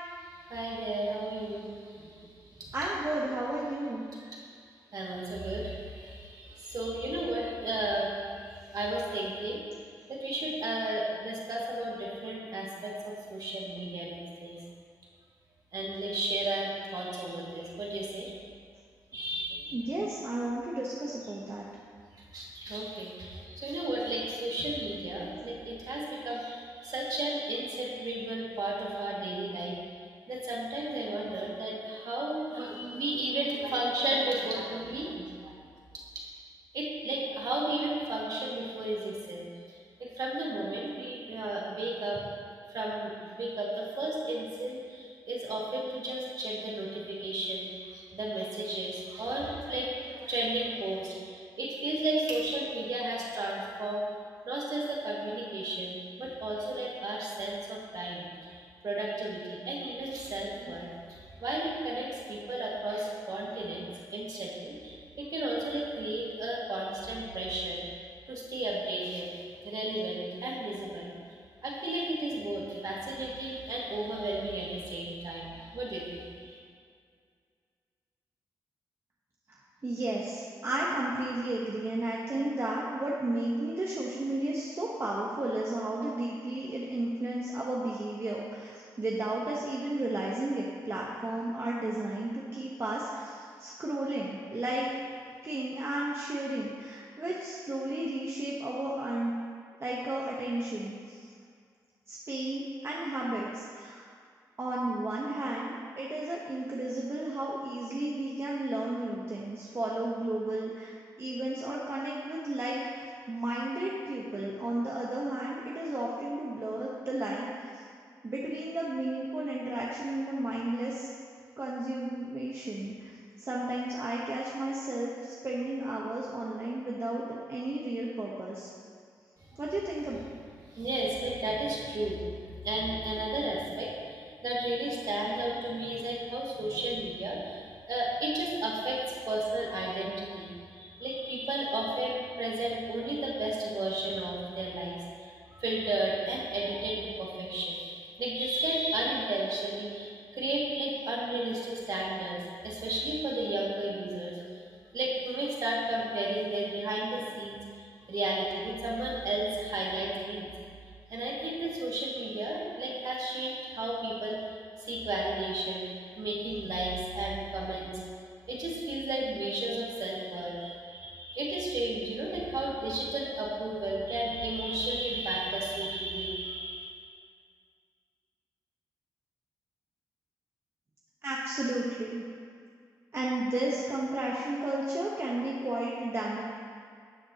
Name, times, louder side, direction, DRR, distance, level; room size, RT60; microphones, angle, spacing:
voice 1, 0.5-2.3 2.6-2.7 4.2-4.4 4.9-9.6 10.1-14.6 15.7-18.4 19.1-19.8 22.1-29.8 30.3-35.5 36.1-36.2 36.7-42.2 42.7-54.0 54.4-67.8 68.3-71.1 71.6-76.6 130.7-139.0 139.3-147.9 148.2-152.4 152.6-154.6 154.9-160.5 161.1-168.0 168.5-176.8, right 1 dB, 60° right, -4 dB, 2.3 m, -34 dB
voice 2, 2.7-4.0 19.7-21.6 79.8-94.9 95.4-99.3 99.8-101.3 102.1-104.0 104.6-110.9 111.2-117.8 118.2-121.1 121.6-123.1 123.4-128.7 129.6-130.2 181.2-182.2 183.1-186.4, right 1 dB, 35° right, -4 dB, 1.1 m, -33 dB
12.5 x 7.7 x 3.0 m, 2.1 s
cardioid pair, 80°, 7 cm